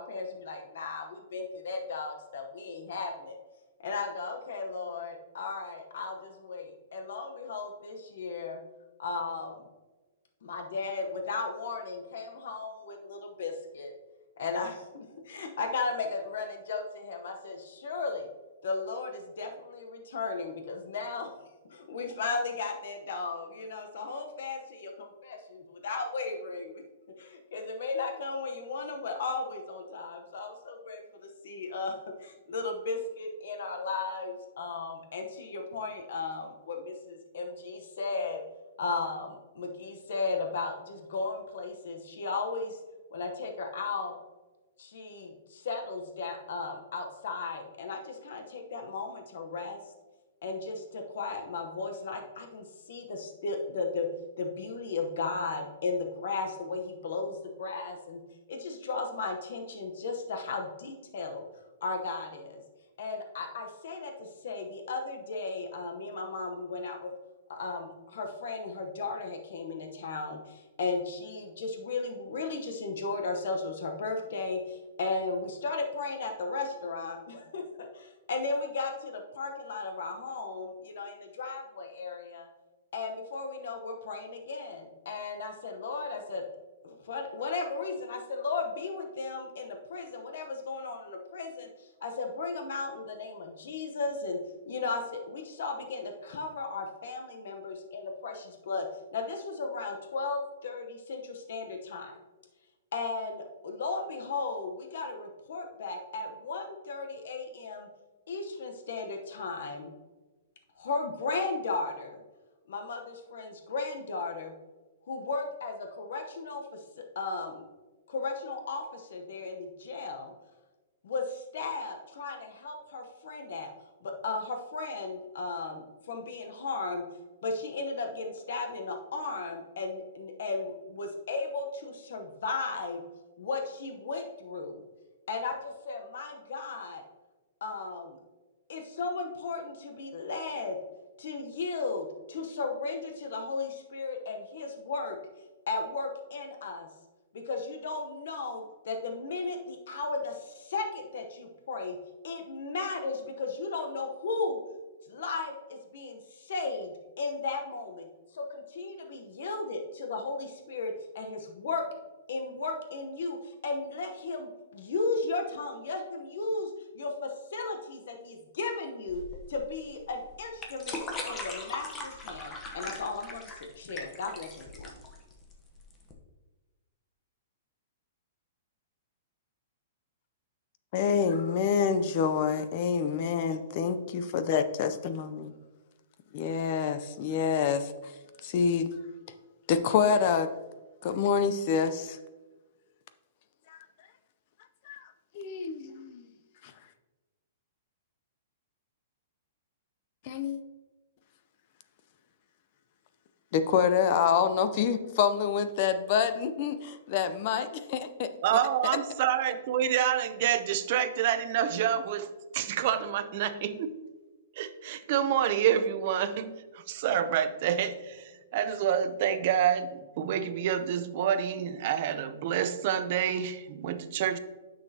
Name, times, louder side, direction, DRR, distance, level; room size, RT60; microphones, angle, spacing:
voice 1, 0.0-3.4 3.8-8.6 9.0-9.6 10.4-13.9 14.4-18.3 18.6-21.3 21.7-26.8 27.2-38.4 38.8-42.8 43.1-44.2 44.8-49.8 50.4-54.1 54.4-58.2 58.5-61.4 61.8-62.6 63.0-67.1 67.5-82.5 82.9-86.4 86.8-94.4 94.7-98.9 99.1-102.2 102.9-107.9 108.3-109.9 110.8-112.2 112.7-114.5 115.1-116.8 117.1-117.6 118.1-120.3 121.0-123.7 124.0-127.0 127.4-133.0 133.4-134.8 135.3-137.0 137.6-138.2 138.7-140.8 141.2-145.2 145.7-146.9 147.3-152.0 152.2-154.6 155.1-158.1 158.3-161.8 162.3-169.2 169.5-171.0 171.3-174.9, left 4 dB, 70° left, 4 dB, 0.9 m, -35 dB
sound 1, 169.1-176.1, left 2 dB, 15° left, 0.9 m, -40 dB
voice 2, 180.9-185.5 186.3-187.9 188.4-188.9 189.7-190.5 191.0-192.2 193.7-193.8 194.9-195.0 195.3-196.3 200.3-200.6 203.5-208.3, left 7 dB, 40° left, 11 dB, 0.5 m, -27 dB
voice 3, 208.4-214.0 214.6-224.4, right 9 dB, 45° right, 11 dB, 0.5 m, -28 dB
10.0 x 6.3 x 2.8 m, 1.2 s
hypercardioid pair, 165°, 0 cm